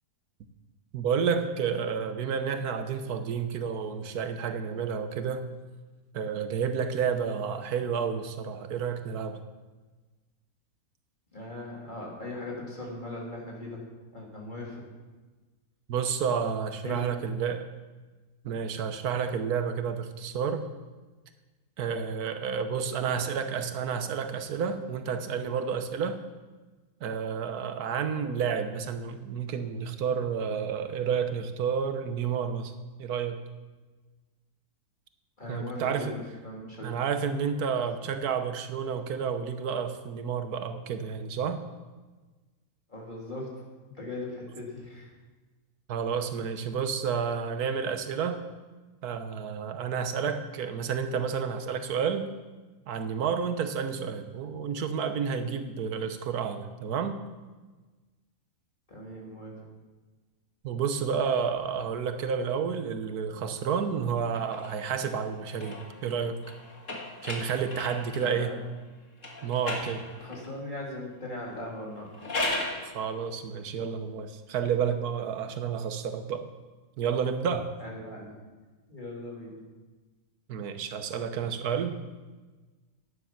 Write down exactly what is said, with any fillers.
بقول لك آه، بما ان احنا قاعدين فاضيين كده ومش لاقيين حاجه نعملها وكده. آه، جايب لك لعبه حلوه قوي الصراحه، ايه رايك نلعبها؟ آه, آه أي حاجة تكسر الملل اللي احنا فيه ده. أنا موافق. بص آه، هشرح لك ابدأ. اللعبه. ماشي، هشرح لك اللعبه كده باختصار. آه، آه، بص انا هسالك أس... انا هسالك اسئله وانت هتسالني برضو اسئله. آه، عن لاعب مثلا. ممكن نختار آه، ايه رايك نختار نيمار مثلا، ايه رايك؟ أنا انا كنت موافق عارف. جدا، مش انا عارف ان انت بتشجع برشلونة وكده وليك بقى في نيمار بقى وكده، يعني صح؟ آه بالظبط، أنت جاي لي في حتتي. خلاص ماشي، بص آه، هنعمل أسئلة. آه، انا هسألك مثلا، انت مثلا هسألك سؤال عن نيمار وانت تسألني سؤال ونشوف بقى مين هيجيب سكور اعلى، تمام؟ تمام موافق. وبص بقى، هقول لك كده بالاول، الخسران هو هيحاسب على المشاريب، ايه رأيك؟ عشان نخلي التحدي كده ايه، آه نار كده. خسران يعزم التاني على القهوة النهاردة. خلاص ماشي، يلا انا موافق، خلي بالك بقى عشان انا خسرت بقى. يلا نبدأ. عيب عليك. يلا بينا. ماشي، هسألك انا سؤال.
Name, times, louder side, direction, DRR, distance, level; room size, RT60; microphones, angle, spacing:
voice 1, 0.9-5.5 6.1-9.4 15.9-17.6 18.4-20.6 21.8-26.2 27.0-32.7 33.0-33.4 35.5-36.1 36.8-41.6 45.9-48.4 49.0-52.3 52.9-57.2 60.6-66.4 67.2-68.5 69.4-70.1 72.8-76.5 77.0-77.7 80.5-82.0, right 6 dB, 85° right, 9 dB, 1.4 m, -30 dB
voice 2, 11.3-13.8 14.1-14.8 16.8-17.1 35.4-36.9 42.9-43.6 43.9-45.1 58.9-59.5 68.1-68.6 70.2-72.1 77.8-78.3 78.9-79.6, left 2 dB, 30° left, -3 dB, 2.9 m, -39 dB
sound 1, 64.3-68.3 69.2-70.6 72.0-72.8, left 2 dB, 55° left, 2.3 m, -36 dB
10.5 x 9.9 x 5.8 m, 1.3 s
omnidirectional pair, 1.6 m